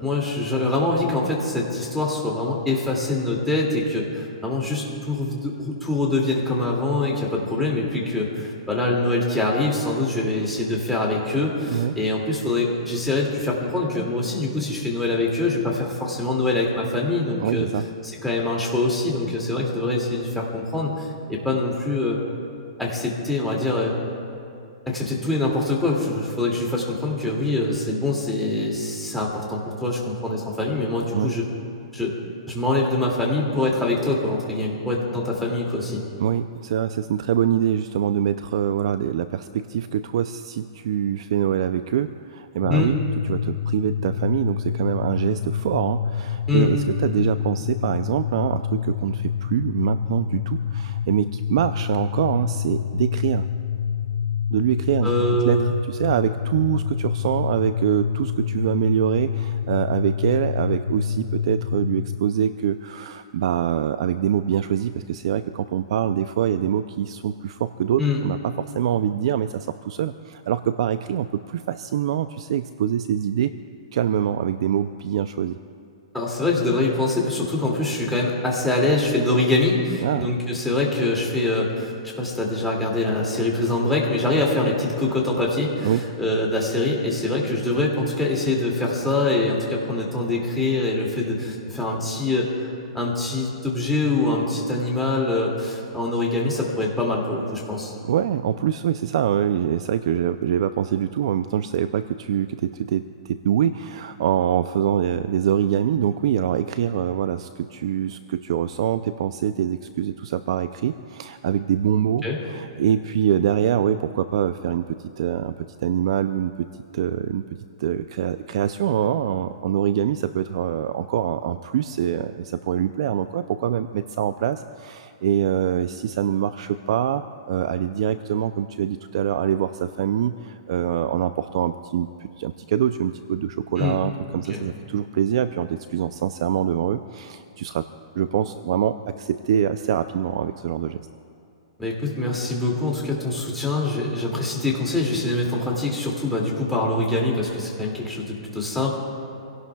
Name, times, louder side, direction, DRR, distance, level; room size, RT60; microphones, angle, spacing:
voice 1, 0.0-17.7 18.0-22.2 22.8-23.9 24.9-31.4 31.9-32.1 32.5-36.0 42.7-42.9 46.5-46.7 55.0-55.7 68.0-68.2 76.1-85.9 86.2-97.9 112.2-112.4 133.8-134.0 134.5-134.6 141.8-148.9, left 2 dB, ahead, -4 dB, 2.4 m, -24 dB
voice 2, 17.4-17.9 31.1-31.3 36.2-43.0 43.3-53.5 54.5-55.1 55.4-73.5 73.9-75.6 80.0-80.3 85.8-86.1 98.0-117.4 117.8-127.2 127.5-137.9 138.2-141.0, right 9 dB, 60° right, 11 dB, 0.4 m, -24 dB
sound 1, 42.6-62.2, left 8 dB, 70° left, 0.4 m, -27 dB
27.0 x 17.0 x 2.3 m, 2.6 s
hypercardioid pair, 150°, 3 cm